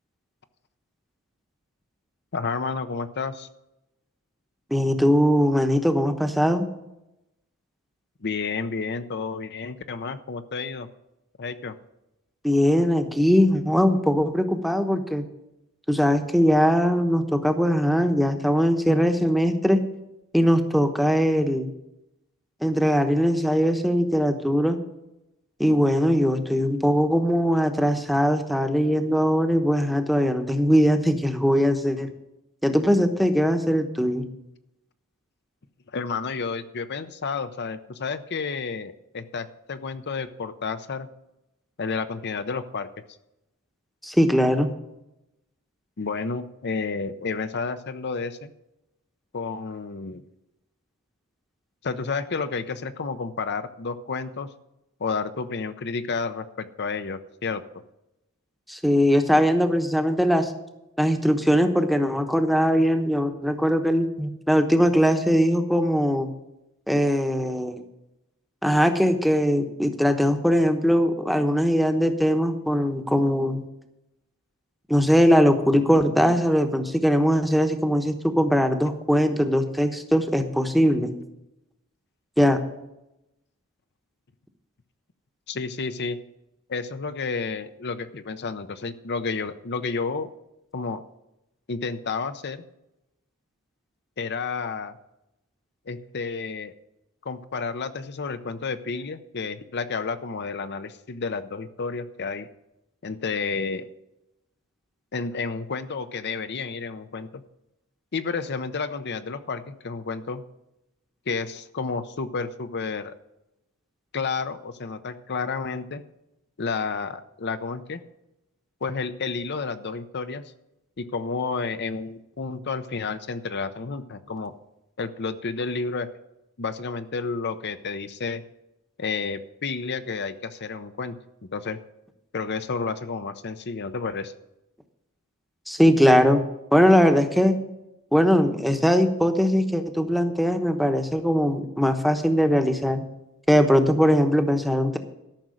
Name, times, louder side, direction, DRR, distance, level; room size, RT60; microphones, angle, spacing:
voice 1, 2.3-3.5 8.2-10.9 11.4-11.7 35.9-41.1 41.8-42.9 46.0-48.5 49.3-50.2 51.8-54.5 55.0-57.6 85.5-86.2 86.7-90.3 90.7-91.0 91.7-92.6 94.2-95.0 95.9-96.7 97.2-102.5 103.0-103.9 105.1-107.4 108.1-110.4 111.3-113.1 114.1-116.0 116.6-118.0 118.8-120.4 121.0-124.5 125.0-126.1 126.6-128.4 129.0-131.2 131.5-131.8 132.3-134.3, left 4 dB, 50° left, 10 dB, 0.7 m, -31 dB
voice 2, 4.7-6.7 12.4-15.2 15.9-19.8 20.3-21.7 22.6-24.8 25.6-32.1 32.6-34.3 44.0-44.7 58.7-60.5 61.0-66.3 66.9-67.8 68.6-73.6 74.9-81.1 82.4-82.6 135.7-136.4 136.7-137.6 138.1-143.0 143.5-145.0, equal, ahead, 6 dB, 1.0 m, -21 dB
13.0 x 6.1 x 7.7 m, 0.90 s
head